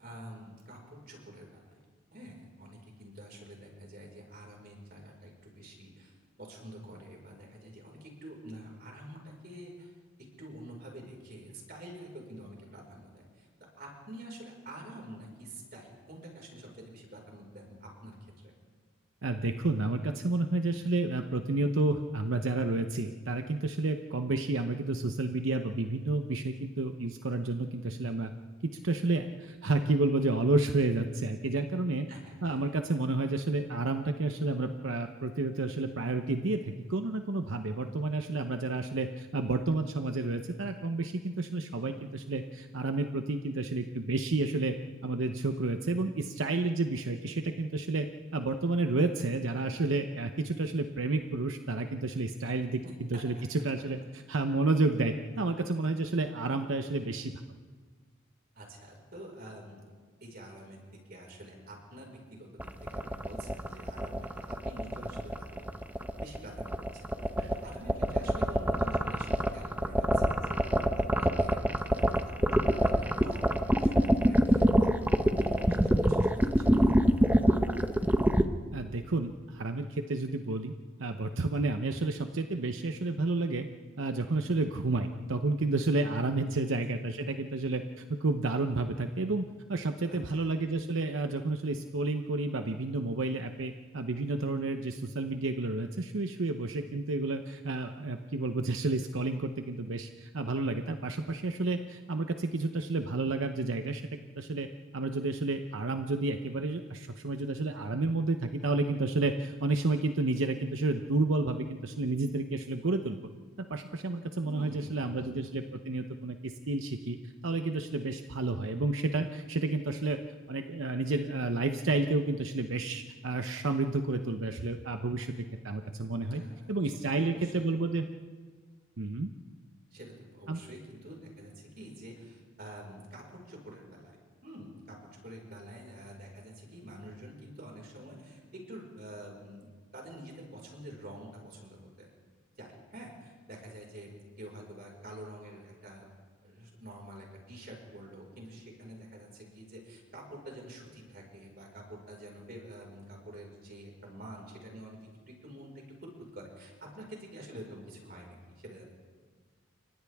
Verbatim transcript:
আম কাপড়-চোপড়ের ব্যাপারে, হ্যাঁ? অনেকে কিন্তু আসলে দেখা যায় যে আরামের জায়গাটা একটু বেশি পছন্দ করে বা দেখা যায় যে অনেকে একটু না আরামটাকে একটু অন্যভাবে রেখে স্টাইলটাকেও কিন্তু অনেকে প্রাধান্য দেয়। তো আপনি আসলে আরাম নাকি স্টাইল কোনটাকে আসলে সবচাইতে বেশি প্রাধান্য দেন আপনার ক্ষেত্রে? আ দেখুন, আমার কাছে মনে হয় যে আসলে আ প্রতিনিয়ত আমরা যারা রয়েছি, তারা কিন্তু আসলে কম বেশি আমরা কিন্তু সোশ্যাল মিডিয়া বা বিভিন্ন বিষয় কিন্তু ইউজ করার জন্য কিন্তু আসলে আমরা কিছুটা আসলে হা কি বলব যে অলস হয়ে যাচ্ছি আরকি। যার কারণে হ্যাঁ, হ্যাঁ। আ আমার কাছে মনে হয় যে আসলে আরামটাকে আসলে আমরা প্রা প্রতিনিয়ত আসলে প্রায়োরিটি দিয়ে থাকি। কোন না কোনভাবে বর্তমানে আসলে আমরা যারা আসলে আ বর্তমান সমাজে রয়েছে তারা কম বেশি কিন্তু আসলে সবাই কিন্তু আসলে আরামের প্রতি কিন্তু আসলে একটু বেশি আসলে আমাদের ঝোঁক রয়েছে এবং স্টাইল এর যে বিষয়টি সেটা কিন্তু আসলে আ বর্তমানে রয়েছে যারা আসলে আ কিছুটা আসলে প্রেমিক পুরুষ তারা কিন্তু আসলে স্টাইল দিকে কিন্তু আসলে কিছুটা আসলে হা মনোযোগ দেয়। আমার কাছে মনে হয় যে আসলে আরামটা আসলে বেশি ভালো। আচ্ছা, তো আম এই যে আরামের দিকে আসলে আপনার ব্যক্তিগত দিক থেকে আপনি বলছেন যে আরামটাকে আপনি নিজেও আসলে প্রাধান্য বেশি প্রাধান্য দিচ্ছেন। তো আরামের ক্ষেত্রে আসলে কোন, কোন জিনিসগুলো আসলে খেয়াল করে রাখছেন যে আপনাকে যখন আপনি ঘুমাবেন বা যখন আপনি পড়াশোনা করেন তখন কোন, কোন জিনিসগুলো আসলে সবচাইতে বেশি প্রাধান্য দেন? আ দেখুন, আরামের ক্ষেত্রে যদি বলি, আ বর্তমানে আমি আসলে সবচাইতে বেশি আসলে ভালো লাগে আ যখন আসলে ঘুমাই। তখন কিন্তু আসলে আরামের যে জায়গাটা সেটা কিন্তু আসলে খুব দারুণভাবে থাকে এবং আ সবচাইতে ভালো আচ্ছা। লাগে যে আসলে আ যখন আসলে স্ক্রলিং করি বা বিভিন্ন মোবাইল অ্যাপে আ বিভিন্ন ধরনের যে সোশ্যাল মিডিয়া গুলো রয়েছে শুয়ে, শুয়ে বসে কিন্তু এগুলা আ আ কি বলব যে আসলে স্ক্রলিং করতে কিন্তু বেশ আ ভালো লাগে। তার পাশাপাশি আসলে আমার কাছে কিছুটা আসলে ভালো লাগার যে জায়গা সেটা কিন্তু আসলে আমরা যদি আসলে আরাম যদি একেবারে য সবসময় যদি আসলে আরামের মধ্যেই থাকি তাহলে কিন্তু আসলে অনেক সময় কিন্তু নিজেরা কিন্তু আসলে দুর্বলভাবে কিন্তু আসলে নিজেদেরকে আসলে গড়ে তুলব। তার পাশাপাশি আমার কাছে মনে হয় যে হুম। আসলে আমরা যদি আসলে প্রতিনিয়ত কোন একটা স্কিল শিখি তাহলে কিন্তু আসলে বেশ ভালো হয় এবং সেটা সেটা কিন্তু আসলে অনেক আ নিজের আ লাইফস্টাইলকেও কিন্তু আসলে বেশ আ সমৃদ্ধ করে তুলবে আসলে আ ভবিষ্যতের ক্ষেত্রে আমার কাছে মনে হয় হ্যাঁ, এবং সেটা তো স্টাইল এর ক্ষেত্রে অবশ্যই। বলব যে হুম, হুম। সেটা তো আম অবশ্যই কিন্তু দেখা যাচ্ছে কি যে আম কাপড়-চোপড়ের বেলায়, হুম? কাপড়-চোপড়ের বেলায় আ দেখা যাচ্ছে কি মানুষজন কিন্তু অনেক সময় একটু আম তাদের নিজেদের পছন্দের রংটা পছন্দ করতে চায়, হ্যাঁ? দেখা যায় যে কেউ হয়তোবা কালো রঙের একটা নরমাল একটা টি-শার্ট পরলো। কিন্তু সেখানে দেখা যাচ্ছে কি যে কাপড়টা যেন সুতির থাকে বা কাপড়টা যেন ফে আম কাপড়ের যে একটা মান সেটা নিয়ে অনেকে কিন্তু একটু মনটা একটু খুঁতখুঁত করে। আপনার ক্ষেত্রে কি আসলে এরকম কিছু হয় নাকি? সেটা জানতে চাচ্ছিলাম।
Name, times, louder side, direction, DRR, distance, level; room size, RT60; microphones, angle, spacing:
voice 1, 0.0-1.7 2.1-9.9 10.2-13.5 13.8-18.2 18.4-18.5 32.1-32.6 53.3-53.6 58.5-59.8 60.2-65.6 66.2-67.3 67.6-77.2 90.0-90.5 114.4-115.4 126.3-126.8 127.2-127.8 129.9-142.1 142.6-146.1 146.4-155.8 156.3-158.9, right 1 dB, 50° right, 0 dB, 5.1 m, -48 dB
voice 2, 19.2-28.3 28.6-32.1 32.4-44.8 45.0-48.1 48.3-52.8 53.1-57.3 67.4-67.5 78.7-80.7 81.0-83.7 84.0-104.0 104.4-104.7 104.9-113.2 113.6-117.2 117.4-120.2 120.5-126.4 126.7-128.0 129.0-129.3 130.5-130.6, right 2 dB, 90° right, 6 dB, 0.8 m, -31 dB
sound 1, 62.6-78.4, equal, 10° right, 0.8 m, -25 dB
30.0 x 24.5 x 3.6 m, 1.5 s
head